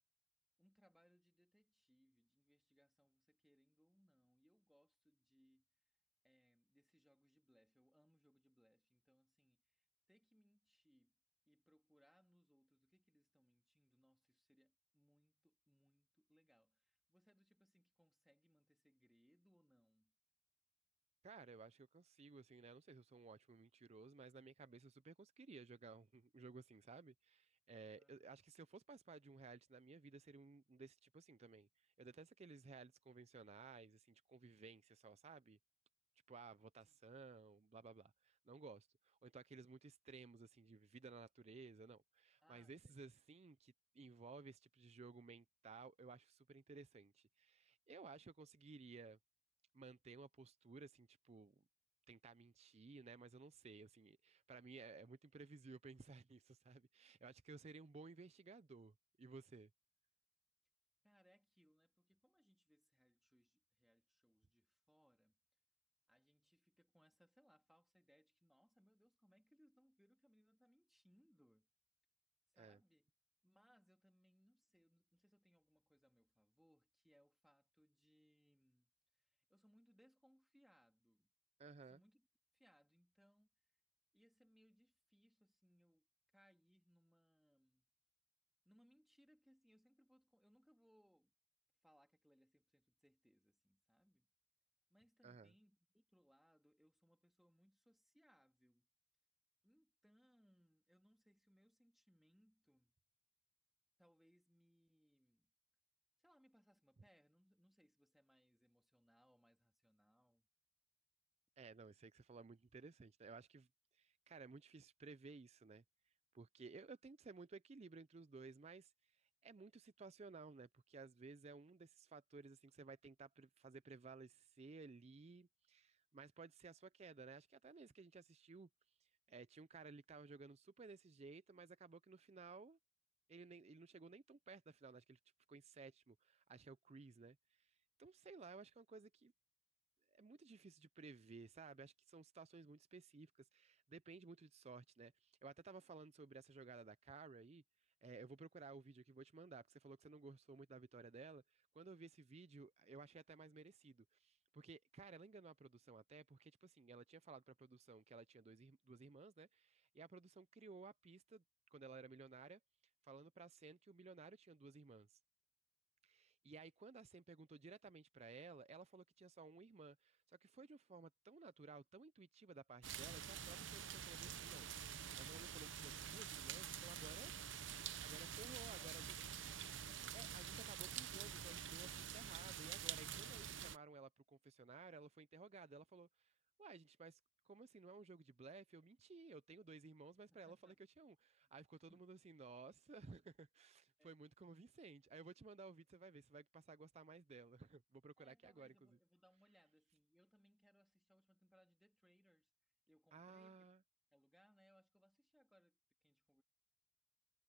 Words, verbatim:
Um trabalho de detetive, de investigação, você querendo ou não. E eu gosto de é, desses jogos de blefe. Eu amo jogo de blefe. Então, assim, ter que mentir e procurar nos outros o que que eles estão mentindo, nossa, isso seria muito, muito legal. Você é do tipo assim que consegue manter segredo ou não? Cara, eu acho que eu consigo, assim, né? Não sei se eu sou um ótimo mentiroso, mas na minha cabeça eu super conseguiria jogar um, um jogo assim, sabe? É, eu acho que se eu fosse participar de um reality na minha vida, seria um, um desse tipo assim também. Eu detesto aqueles realities convencionais, assim, de convivência só, sabe? Tipo, ah, Sim. votação, blá blá blá. Não gosto. Ou então aqueles muito extremos, assim, de vida na natureza, não. Mas Ah, esses, sim. assim, que envolve esse tipo de jogo mental, eu acho super interessante. Eu acho que eu conseguiria manter uma postura, assim, tipo, tentar mentir, né? Mas eu não sei, assim, pra mim é, é muito imprevisível pensar nisso, sabe? Eu acho que eu seria um bom investigador. E você? Cara, é aquilo, né? Porque como a gente vê esses reality shows de, reality shows de fora, a gente fica com essa, sei lá, falsa ideia de que, nossa, meu Deus, como é que eles não viram que a menina tá mentindo? É. Sabe? Mas eu também não sei, eu não não sei se eu tenho alguma coisa a meu favor, que é o fato de eu sou muito desconfiado. Eu sou Aham. muito desconfiado, então ia ser meio difícil assim eu cair numa numa mentira que assim, eu sempre vou descon- eu nunca vou falar que aquilo ali é cem por cento de certeza assim, sabe? Mas Aham. também, por outro lado, eu sou uma pessoa muito sociável. Então, eu não sei se o meu sentimento talvez me, sei lá, me passasse uma perna. Não, não sei se você é mais emocional ou mais racional. É, não, isso aí que você falou é muito interessante, né? Eu acho que, cara, é muito difícil prever isso, né? Porque eu, eu tento ser muito equilíbrio entre os dois, mas é muito situacional, né? Porque às vezes é um desses fatores, assim, que você vai tentar pre- fazer prevalecer ali, mas pode ser a sua queda, né? Acho que até nesse que a gente assistiu, é, tinha um cara ali que tava jogando super desse jeito, mas acabou que no final ele, nem, ele não chegou nem tão perto da final, né? Acho que ele tipo, ficou em sétimo. Acho que é o Chris, né? Então, sei lá, eu acho que é uma coisa que é muito difícil de prever, sabe? Acho que são situações muito específicas. Depende muito de sorte, né? Eu até tava falando sobre essa jogada da Cara aí. É, eu vou procurar o vídeo aqui e vou te mandar, porque você falou que você não gostou muito da vitória dela. Quando eu vi esse vídeo, eu achei até mais merecido. Porque, cara, ela enganou a produção até, porque, tipo assim, ela tinha falado pra produção que ela tinha dois, ir- duas irmãs, né? E a produção criou a pista, quando ela era milionária, falando pra Sam que o milionário tinha duas irmãs. E aí, quando a Sam perguntou diretamente pra ela, ela falou que tinha só uma irmã. Só que foi de uma forma tão natural, tão intuitiva da parte dela, que a própria produção falou assim, não. Mas ela não falou que tinha duas irmãs, então agora, agora ferrou, agora a gente, é, a gente acabou com o jogo, então a gente deu uma pista errada. E agora, aí, quando eles chamaram ela pro confessionário, ela foi interrogada. Ela falou, uai, gente, mas como assim? Não é um jogo de blefe? Eu menti, eu tenho dois irmãos, mas pra ela eu falei que eu tinha um. Aí ficou todo mundo assim, nossa, foi muito convincente. Aí eu vou te mandar o vídeo, você vai ver, você vai passar a gostar mais dela. Vou procurar É, aqui agora, talvez eu vou, inclusive. eu vou dar uma olhada, assim. E eu também quero assistir a última temporada de The Traitors. Eu comprei, porque Ah, é lugar, né? Eu acho que eu vou assistir agora que a gente conversou.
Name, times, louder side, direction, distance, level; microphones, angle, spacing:
voice 1, 0.6-5.7 6.2-11.1 11.5-20.1 28.0-28.3 36.8-37.0 42.4-43.0 61.0-65.3 66.1-71.7 72.5-73.1 73.4-78.9 79.3-81.3 81.9-82.3 82.5-83.5 84.1-86.1 86.3-87.9 88.6-91.3 91.8-94.3 94.9-98.9 99.6-103.0 104.0-105.5 106.2-110.5 190.1-190.8 191.4-191.5 191.9-192.0 194.0-194.1 198.2-202.5 202.9-203.7 204.1-206.4, equal, ahead, 2.4 m, -75 dB
voice 2, 21.2-35.6 36.3-49.2 49.7-51.6 52.1-59.7 72.6-72.8 81.6-82.0 95.2-95.5 111.6-113.7 113.9-115.8 116.3-128.7 129.0-132.8 133.3-135.2 135.5-139.3 140.1-147.6 148.0-161.4 161.7-162.6 163.0-165.2 166.0-174.7 175.2-177.3 178.0-179.2 180.1-199.0 203.1-203.8, right 4 dB, 30° right, 0.4 m, -58 dB
sound 1, 172.8-183.8, right 9 dB, 60° right, 0.8 m, -48 dB
head